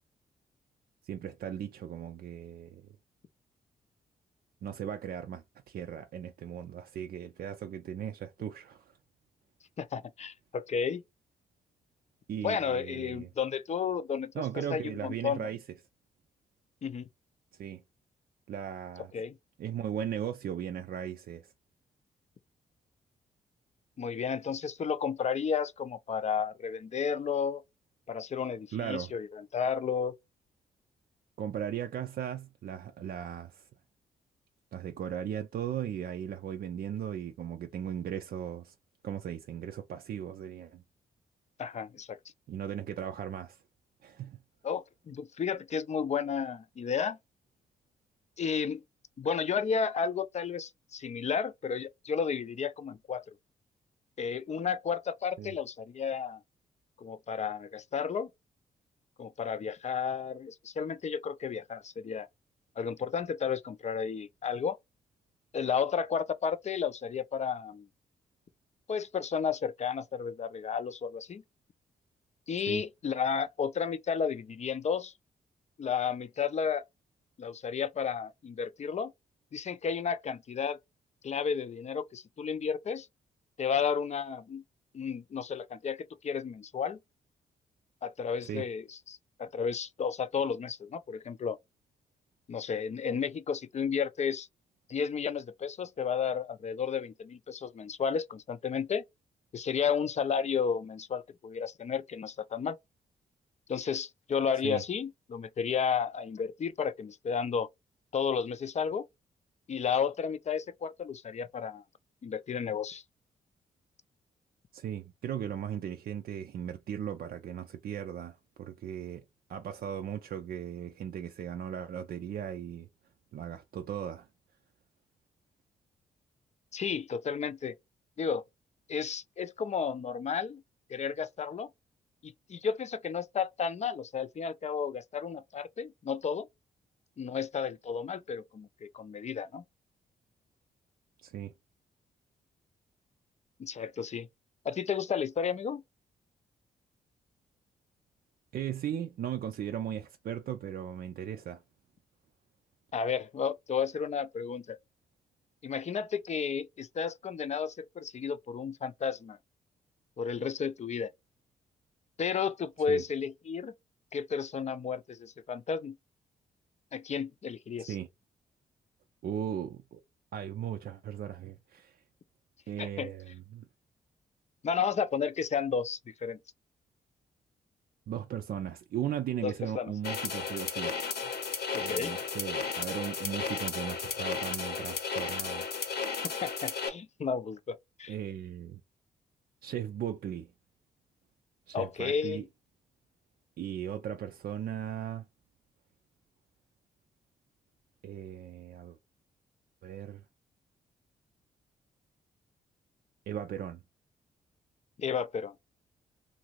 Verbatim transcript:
Siempre está el dicho como que no se va a crear más tierra en este mundo, así que el pedazo que tenés ya es tuyo. Ok. Bueno, eh, Y donde tú, donde tú no, estás creo hay que un las bienes montón. raíces, Ujú. sí, Ok, las es muy buen negocio bienes raíces. muy bien. Entonces tú lo comprarías como para revenderlo, para hacer un Claro, edificio y rentarlo. compraría casas, las, las, las decoraría todo y ahí las voy vendiendo y como que tengo ingresos, ¿cómo se dice? Ingresos pasivos serían. Ajá, exacto. Y no tenés que trabajar más. Oh, fíjate que es muy buena idea. Eh, bueno, yo haría algo tal vez similar, pero yo, yo lo dividiría como en cuatro. Eh, una cuarta parte la Sí. usaría como para gastarlo, como para viajar, especialmente yo creo que viajar sería algo importante, tal vez comprar ahí algo. Eh, La otra cuarta parte la usaría para, pues, personas cercanas, tal vez dar regalos o algo así. Sí. Y la otra mitad la dividiría en dos. La mitad la, la usaría para invertirlo. Dicen que hay una cantidad clave de dinero que si tú lo inviertes, te va a dar una, un- no sé, la cantidad que tú quieres mensual a través Sí, de, a través, o sea, todos los meses, ¿no? Por ejemplo, no sé, en, en México si tú inviertes diez millones de pesos, te va a dar alrededor de veinte mil pesos mensuales constantemente, que sería un salario mensual que pudieras tener, que no está tan mal. Entonces, yo lo haría sí, así, lo metería a invertir para que me esté dando todos los meses algo, y la otra mitad de ese cuarto lo usaría para invertir en negocios. sí. Creo que lo más inteligente es invertirlo para que no se pierda, porque ha pasado mucho que gente que se ganó la lotería y la gastó toda. Sí, totalmente. Digo, es, es como normal querer gastarlo, y, y yo pienso que no está tan mal, o sea, al fin y al cabo, gastar una parte, no todo, no está del todo mal, pero como que con medida, ¿no? Sí. Exacto, sí. ¿A ti te gusta la historia, amigo? Eh, sí, no me considero muy experto, pero me interesa. A ver, oh, te voy a hacer una pregunta. Imagínate que estás condenado a ser perseguido por un fantasma por el resto de tu vida, pero tú puedes Sí, elegir qué persona muerta es ese fantasma. ¿A quién elegirías? sí. Uh, hay muchas personas que... eh, Bueno, vamos a poner que sean dos diferentes, dos personas. Y una tiene que dos ser un, un personas. músico sí o sí. Ok. Eh, no sé, a ver, un, un músico que no haya estado tan trastornado. No gusto. Eh, Jeff Buckley. Jeff Ok. Buckley. Y otra persona... eh, a ver... Eva Perón. Eva Perón.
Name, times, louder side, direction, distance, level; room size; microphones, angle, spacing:
voice 1, 1.0-2.9 4.6-9.0 12.3-13.3 14.3-15.6 17.6-17.8 18.5-19.1 19.6-21.5 28.7-29.1 31.4-33.7 34.7-38.7 39.0-40.8 42.5-43.6 44.0-44.4 55.4-55.5 72.7-72.8 88.4-88.7 104.6-104.8 114.7-119.2 119.5-122.9 123.3-124.3 141.2-141.5 148.5-151.6 162.9-163.0 167.9-168.1 169.2-170.0 170.3-172.0 172.7-173.7 178.1-181.0 181.2-181.3 181.8-185.7 188.1-188.8 189.6-190.5 191.7-192.4 193.6-195.3 198.0-199.0 199.8-200.2 203.3-203.8, right 9 dB, 60° right, 0.4 m, -37 dB
voice 2, 9.8-11.0 12.4-15.5 16.8-17.1 19.1-19.3 24.0-27.6 28.1-30.1 41.6-42.2 44.6-47.2 48.4-48.8 49.2-53.2 54.2-56.4 57.0-58.3 59.2-62.3 62.8-64.8 65.5-67.9 68.9-71.4 72.5-75.1 75.8-76.8 77.4-79.1 79.5-80.8 81.2-83.1 83.6-84.6 84.9-87.0 88.0-91.6 92.5-94.5 94.9-99.0 99.5-102.8 103.7-107.7 108.1-109.0 109.7-111.8 112.2-113.0 126.7-127.8 128.2-128.4 128.9-130.6 130.9-131.7 132.2-136.5 137.2-139.6 143.6-144.3 144.6-145.8 152.9-154.8 155.6-159.4 160.2-161.1 162.2-163.7 164.1-166.0 166.9-168.0 172.8-173.1 174.6-176.4 179.4-179.9 181.7-182.1 186.4-188.1 191.7-192.4 205.0-205.5, left 6 dB, 40° left, 0.5 m, -32 dB
sound 1, 180.0-186.9, left 5 dB, 65° left, 0.8 m, -34 dB
2.7 x 2.5 x 3.0 m
hypercardioid pair, 45°, 18 cm